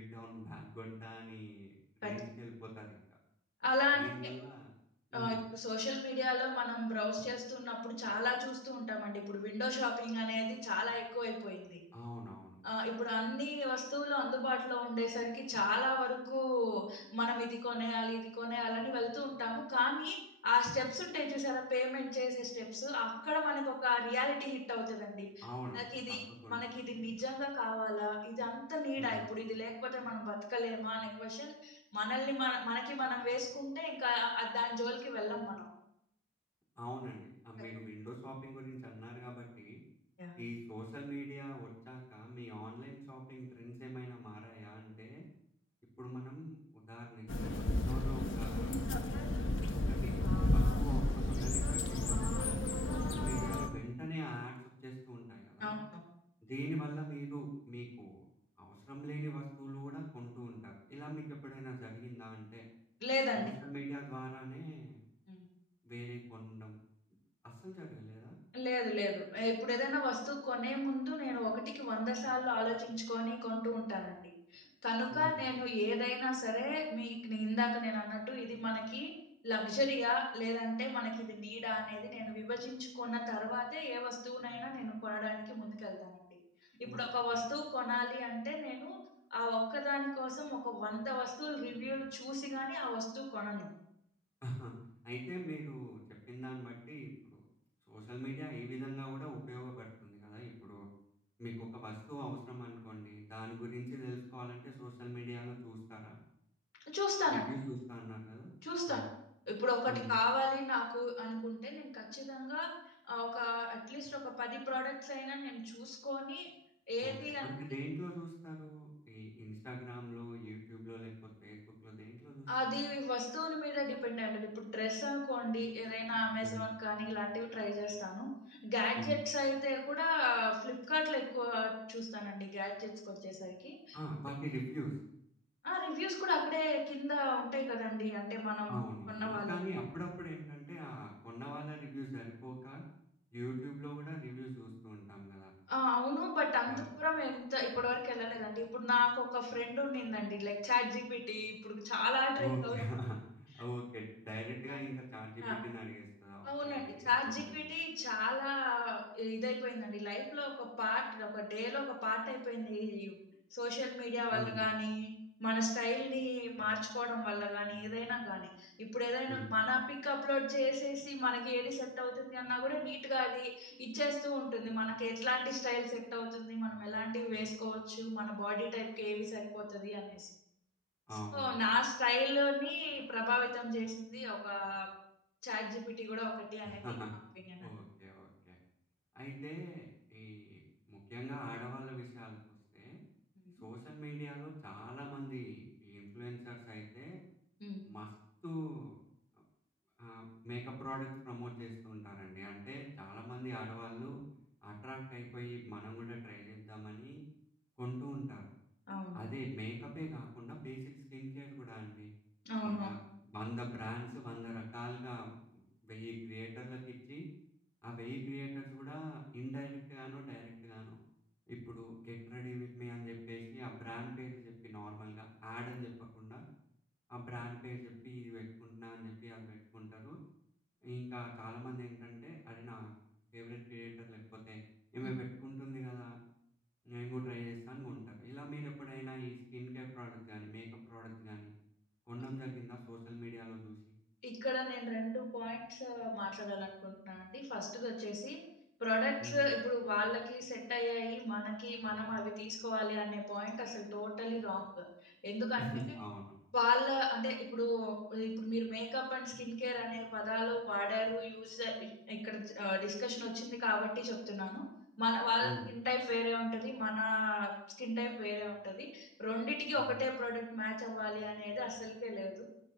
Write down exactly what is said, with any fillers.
Down back కొంటా అని ఖచ్ రేంజ్‌కెళ్ళిపోతారింక. అలా అంటే దీనివల్ల ఆహ్, హ్మ్. ఇప్పుడు సోషల్ మీడియాలో మనం బ్రౌజ్ చేస్తున్నప్పుడు చాలా చూస్తూ ఉంటామండి. ఇప్పుడు విండో షాపింగ్ అనేది చాలా ఎక్కువైపోయింది. అవునవును. ఆహ్, ఇప్పుడు అన్ని వస్తువులు అందుబాటులో ఉండేసరికి చాలా వరకు మనం ఇది కొనేయాలి, ఇది కొనేయాలని వెళ్తూ ఉంటాము. కానీ ఆ స్టెప్స్ ఉంటాయి చూసారా? పేమెంట్ చేసే స్టెప్స్ అక్కడ మనకొక రియాలిటీ హిట్ అవుతదండి. అవునండి. మనకిది తప్పకుండా. మనకిది నిజంగా కావాలా? ఇది అంత నీడా? హ్మ్. ఇప్పుడు ఇది లేకపోతే మనం బతకలేమా? అనే క్వెషన్ మనల్ని మన మనకి మనం వేసుకుంటే ఇంకా ఆహ్, దాని జోలికి వెళ్ళం మనం. అవునండి. ఆహ్, మీరు విండో షాపింగ్ గురించన్నారు గాబట్టి, యాహ్! ఈ సోషల్ మీడియా వచ్చాక మీ ఆన్‌లైన్ షాపింగ్ ట్రెండ్స్ ఏమైనా మారాయా? అంటే ఇప్పుడు మనం ఉదాహరణకి అమెజాన్‌లో ఒక ఒకటి వస్తువు ఆఫర్ ఉందని సెర్చ్ కొట్టామనుకోండి సోషల్ మీడియాలో వెంటనే ఆ యాడ్స్ వచ్చేస్తూ ఉంటాయి గదా! అవును. దీనివల్ల మీరు మీకు అవసరం లేని వస్తువులు గూడా కొంటూ ఉంటారు. ఇలా మీకెప్పుడైనా జరిగిందా? అంటే లేదండి. సోషల్ మీడియా ద్వారానే హ్మ్. వేరేయి కొనడం అస్సలు జరగలేదా? లేదు. లేదు. ఆహ్, ఇప్పుడేదైనా వస్తువు కొనే ముందు నేను ఒకటికి వంద సార్లు ఆలోచించుకొని కొంటూ ఉంటానండి. కనుక హ్మ్. నేను ఏదైనా సరే మీకు నే ఇందాక నేనన్నట్టు ఇది మనకి లగ్జరీయా? లేదంటే మనకిది నీడా? అనేది నేను విభజించుకున్న తర్వాతే ఏ వస్తువునైనా నేను కొనడానికి ముందుకెళ్తానండి. ఇప్పుడొక ఓకే. వస్తువు కొనాలి అంటే నేను ఆ ఒక్కదాని కోసం ఒక వంద వస్తువులు రివ్యూలు చూసి గాని ఆ వస్తువు కొనను. అయితే మీరు చెప్పిన దాన్ని బట్టి ఇప్పుడు సోషల్ మీడియా ఈ విధంగా గూడా ఉపయోగపడుతుంది గదా! ఇప్పుడు మీకొక వస్తువు అవసరం అనుకోండి. దాని గురించి తెలుసుకోవాలంటే సోషల్ మీడియాలో చూస్తారా? చూస్తానండి. రివ్యూస్ చూస్తా అన్నారు గదా! ఆ! చూస్తాను. ఇప్పుడు ఒకటి హ్మ్. కావాలి నాకు అనుకుంటే నేను ఖచ్చితంగా ఆహ్, ఒక అట్‌లీస్ట్ ఒక పది ప్రొడక్ట్స్ అయినా నేను చూసుకొని ఏది ఓకే. అంటే అనేది దేంట్లో జూస్తారు? ఈ ఇన్‌స్టాగ్రామ్‌లో, యూట్యూబ్‌లో లేకపోతే ఫేస్‌బుక్‌లో దేంట్లో జూస్తారు? అది వస్తువుని మీద డిపెండ్ అయి ఉంటది. ఇప్పుడు డ్రెస్ అనుకోండి ఏదైనా హ్మ్. అమెజాన్ కానీ ఇలాంటివి ట్రై చేస్తాను. హ్మ్. గ్యాడ్జెట్స్ అయితే కూడా ఫ్లిప్‌కార్ట్‌లో ఎక్కువ చూస్తానండి గ్యాడ్జెట్స్‌కొచ్చేసరికి. ఆ! వాటి రివ్యూస్. ఆ! రివ్యూస్ కూడా అక్కడే కింద ఉంటాయి కదండీ! అంటే మనం అవును. కొన్న అవును. వాళ్ళవి. కానీ అప్పుడప్పుడేంటంటే ఆహ్, కొన్న వాళ్ళ రివ్యూస్ సరిపోక యూట్యూబ్‌లో గూడా రివ్యూస్ జూస్తూ ఉంటాం గదా! ఆ! అవును. బట్ అంత ఆ! దూరం ఎంత ఇప్పటి వరకు ఎళ్ళలేదండి. ఇప్పుడు నాకొక ఫ్రెండ్ ఉండిందండి. లైక్ చాట్ జీపీటీ ఇప్పుడు చాలా ట్రెండ్ ఓకే. అవుతుంది. ఓకే. డైరెక్ట్‌గా ఇంకా చాట్ ఆ! జీపీటీని అడిగేస్తదా? ఓకే. అవునండి. చాట్ ఇప్పుడు జీపీటీ చాలా ఇదైపోయిందండి. లైఫ్‌లో ఒక పార్ట్, ఒక డేలో ఒక పార్ట్ అయిపోయింది. ఈ సోషల్ మీడియా వల్ల హ్మ్. గానీ, మన స్టైల్‌ని మార్చుకోవడం వల్ల గానీ, ఏదైనా గానీ. ఇప్పుడేదైనా హ్మ్. మన పిక్ అప్‌లోడ్ చేసేసి మనకి ఏది సెట్ అవుతుంది అన్నా గూడా నీట్‌గా అది ఇచ్చేస్తూ ఉంటుంది. మనకి ఎట్లాంటి స్టైల్ సెట్ అవుతుంది, మనం ఎలాంటివి వేసుకోవచ్చు, మన బాడీ టైప్‌కి ఏవి సరిపోతది అనేసి. సో, నా అవునవును. స్టైల్‌ని ప్రభావితం చేసింది ఒక చాట్ జీపీటీ గూడా ఒకటి అనేది నా ఒపీనియన్ అండి. ఓకే. ఓకే. అయితే ఈ ముఖ్యంగా ఆడవాళ్ళ విషయాలకొస్తే హ్మ్. సోషల్ మీడియాలో చాలామంది ఈ ఇన్‌ఫ్లుయెన్సర్స్ అయితే హ్మ్. మస్తు ఆహ్, మేకప్ ప్రొడక్ట్స్ ప్రమోట్ చేస్తూ ఉంటారండి. అంటే చాలామంది ఆడవాళ్ళు అట్రాక్ట్ అయిపోయి మనం గూడా ట్రై చేద్దామని కొంటూ ఉంటారు. అవును. అదే మేకపే గాకుండా బేసిక్ స్కిన్ కేర్ గూడా అండి. ఒక అవును. వంద బ్రాండ్స్ వంద రకాలుగా వెయ్యి క్రియేటర్లకిచ్చి, ఆ వెయ్యి క్రియేటర్స్ గూడా ఇండైరెక్ట్‌గానో, డైరెక్ట్‌గానో ఇప్పుడు 'గెట్ రెడీ విత్ మీ' అని జెప్పేసి ఆ బ్రాండ్ పేరు జెప్పి నార్మల్‌గా యాడ్ అని జెప్పకుండా, ఆ బ్రాండ్ పేరు జెప్పి ఇది పెట్టుకుంటున్నా అని జెప్పి అది పెట్టుకుంటారు. ఇంకా చాలామందేంటంటే, అరే! నా ఫేవరెట్ క్రియేటర్ లేకపోతే ఈమె హ్మ్. పెట్టుకుంటుంది గదా! నేను గూడా ట్రై చేస్తా అని కొంటారు. ఇలా మీరెప్పుడైనా ఈ స్కిన్ కేర్ ప్రొడక్ట్స్ గాని, మేకప్ ప్రొడక్ట్స్ గాని కొనడం జరిగిందా సోషల్ మీడియాలో జూసి? ఇక్కడ నేను రెండు పాయింట్స్ మాట్లాడాలనుకుంటున్నానండి. ఫస్ట్‌దొచ్చేసి ప్రొడక్ట్స్ హ్మ్. ఇప్పుడు వాళ్ళకి సెట్ అయ్యాయి. మనకి మనం అవి తీసుకోవాలి అనే పాయింట్ అసలు టోటల్లీ రాంగ్. ఎందుకంటే అవును. వాళ్ళ అంటే ఇప్పుడు, ఇప్పుడు మీరు మేకప్ అండ్ స్కిన్ కేర్ అనే పదాలు వాడారు. యూజ్ ఇక్కడ ఆహ్, డిస్కషన్ వచ్చింది కాబట్టి చెప్తున్నాను. మన వాళ్ళ హ్మ్. స్కిన్ టైప్ వేరే ఉంటది. మన స్కిన్ టైప్ వేరే ఉంటది. రెండిటికి ఒకటే ప్రొడక్ట్ మ్యాచ్ అవ్వాలి అనేది అస్సలకే లేదు.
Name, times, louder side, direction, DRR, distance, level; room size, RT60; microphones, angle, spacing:
voice 1, 0.0-1.7 2.0-3.0 3.9-4.7 5.1-5.4 11.9-12.6 25.4-26.6 29.0-29.2 36.8-39.8 40.4-45.2 46.0-48.8 49.9-55.8 56.4-58.2 58.6-62.6 63.3-65.0 65.8-66.8 67.4-68.4 75.1-75.4 86.8-87.4 94.4-94.8 95.0-96.0 96.3-97.4 97.9-100.9 101.4-106.2 107.3-108.5 108.9-109.1 109.9-110.1 117.0-117.2 117.4-121.1 121.4-122.5 126.4-126.6 128.9-129.2 133.9-135.0 138.7-142.8 143.3-145.5 146.7-146.9 152.4-157.7 164.3-164.6 169.3-169.5 181.1-181.7 186.6-187.1 187.6-188.6 189.1-192.4 192.7-193.0 193.6-197.2 197.8-198.1 198.4-199.0 200.0-204.2 204.6-207.3 207.8-208.4 209.1-212.1 212.8-213.0 213.2-217.3 217.8-221.0 221.5-226.4 227.1-230.2 230.8-232.9 233.3-234.6 234.9-236.2 236.8-241.5 242.1-243.8 249.2-249.5 255.6-256.3 265.4-265.7 269.8-269.9, equal, 15° left, -3 dB, 3.3 m, -45 dB
voice 2, 3.6-4.3 5.1-11.8 12.6-20.2 20.4-25.5 25.7-26.2 26.5-35.7 40.2-40.3 55.6-56.0 63.0-63.4 65.3-65.5 68.5-79.1 79.4-86.2 86.8-89.0 89.3-93.7 106.9-107.4 108.6-109.0 109.5-116.5 116.9-117.5 122.5-134.0 135.6-138.8 139.1-139.6 145.7-152.8 154.7-154.8 155.4-155.5 156.4-163.2 163.5-165.1 165.4-180.3 181.3-184.9 185.4-186.8 187.5-187.7 197.6-197.9 208.9-209.2 212.4-212.9 244.2-248.4 248.8-255.7 256.5-264.6 265.0-267.5 267.8-272.4, left 2 dB, 60° left, 0 dB, 4.2 m, -36 dB
sound 1, 47.3-53.7, left 1 dB, 85° left, 1.3 m, -33 dB
21.5 x 10.0 x 3.2 m, 0.72 s
head